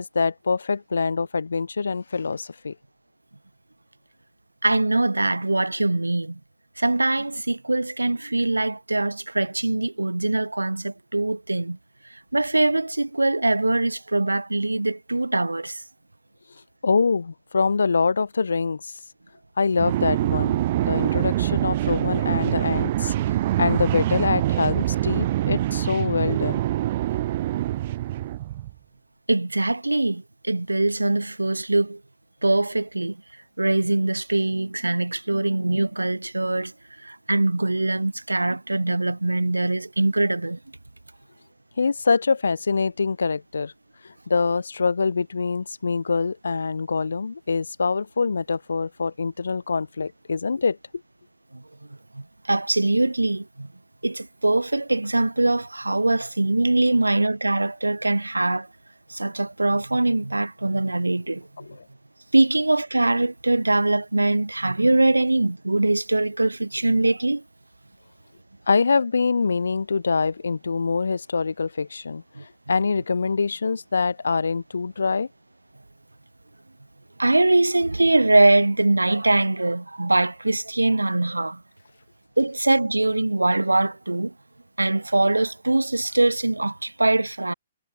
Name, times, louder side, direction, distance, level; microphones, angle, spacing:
voice 1, 0.0-2.8 16.8-18.9 19.6-23.1 23.6-26.6 41.8-43.7 44.3-50.8 61.6-61.7 68.7-72.2 72.7-75.3, left 4 dB, 75° left, 2.2 m, -24 dB
voice 2, 4.6-6.3 6.8-11.8 12.3-15.8 29.3-32.0 32.4-33.1 33.6-36.7 37.3-40.6 52.5-53.7 54.0-58.7 59.1-61.4 62.3-67.4 77.2-81.6 82.4-84.3 84.8-87.5, right 2 dB, 90° right, 3.8 m, -22 dB
Cyborg Swarm, 19.7-28.7, right 14 dB, 45° right, 3.1 m, -24 dB
figure-of-eight pair, 120°, 0 cm